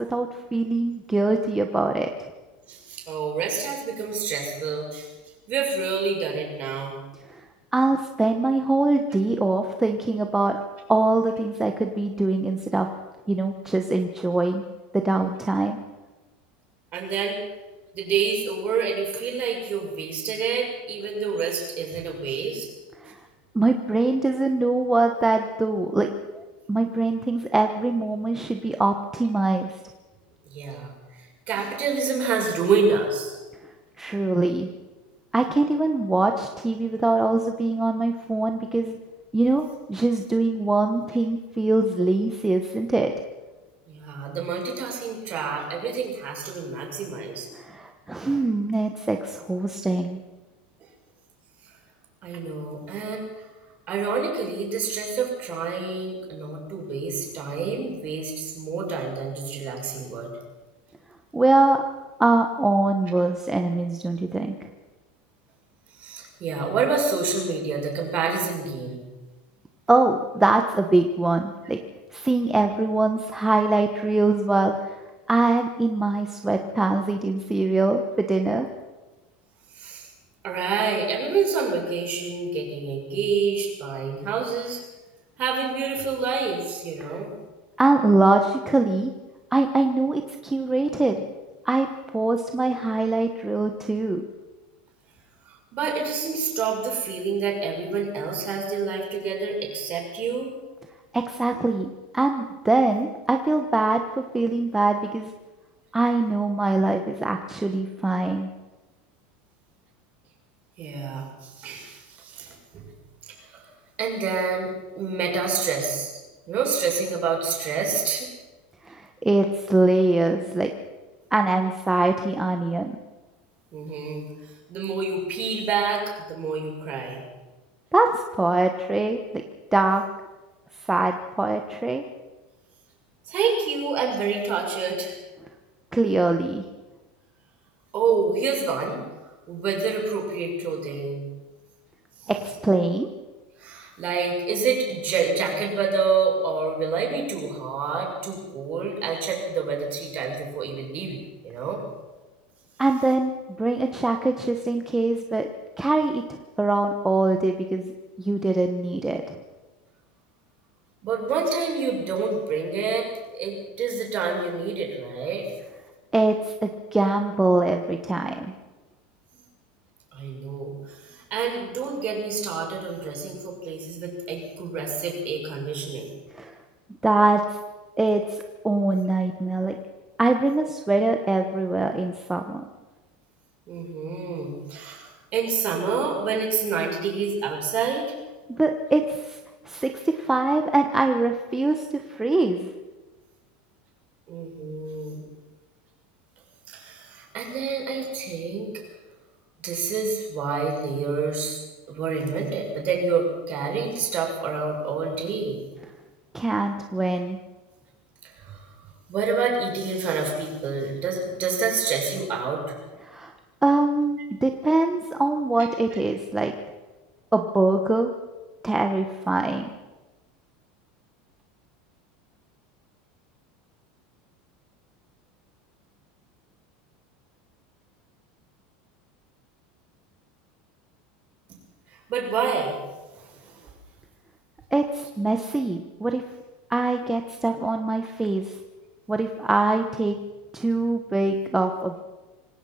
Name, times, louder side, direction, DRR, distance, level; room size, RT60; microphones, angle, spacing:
voice 1, 0.1-2.1 7.3-7.4 7.7-10.6 10.9-12.9 13.3-14.6 14.9-15.8 23.0-23.2 23.5-26.1 26.3-26.4 26.7-29.8 34.0-34.7 35.3-39.0 39.3-43.1 47.5-50.2 61.3-61.8 62.2-64.7 69.9-71.8 72.1-75.0 75.3-78.7 87.0-87.2 87.8-89.1 89.5-91.2 91.6-94.2 101.1-105.3 105.9-108.5 118.9-120.7 121.3-123.0 127.9-129.2 129.7-130.0 130.9-132.0 135.9-136.6 142.3-143.1 152.8-153.3 153.6-155.5 155.8-156.2 156.6-159.4 166.1-168.5 176.3-176.5 177.0-177.6 178.0-179.8 180.2-182.6 188.6-189.4 189.6-192.7 206.3-207.4 213.0-213.3 213.6-216.5 217.3-218.1 218.6-219.7 234.7-236.2 236.7-238.6 239.1-240.2 240.5-242.0, right 2 dB, 10° right, 4 dB, 1.2 m, -23 dB
voice 2, 2.7-5.1 5.5-6.9 16.9-17.4 17.9-22.7 30.4-33.4 43.9-47.5 52.2-53.5 53.9-60.3 66.0-69.0 72.5-72.6 79.7-80.1 80.4-84.8 85.4-87.3 95.4-100.5 110.8-112.9 113.3-113.7 114.0-116.1 116.5-118.3 123.7-127.2 133.3-135.2 137.9-139.0 139.5-141.2 142.2-142.5 143.6-151.8 161.0-163.1 163.3-165.5 170.1-176.1 183.7-188.2 194.3-195.2 196.7-198.8 199.6-201.6 201.9-205.6 208.2-208.6 209.1-212.8 231.9-232.8 233.1-233.7, right 5 dB, 35° right, 1 dB, 6.5 m, -28 dB
26.5 x 18.0 x 5.8 m, 1.2 s
supercardioid pair, 150°, 5 cm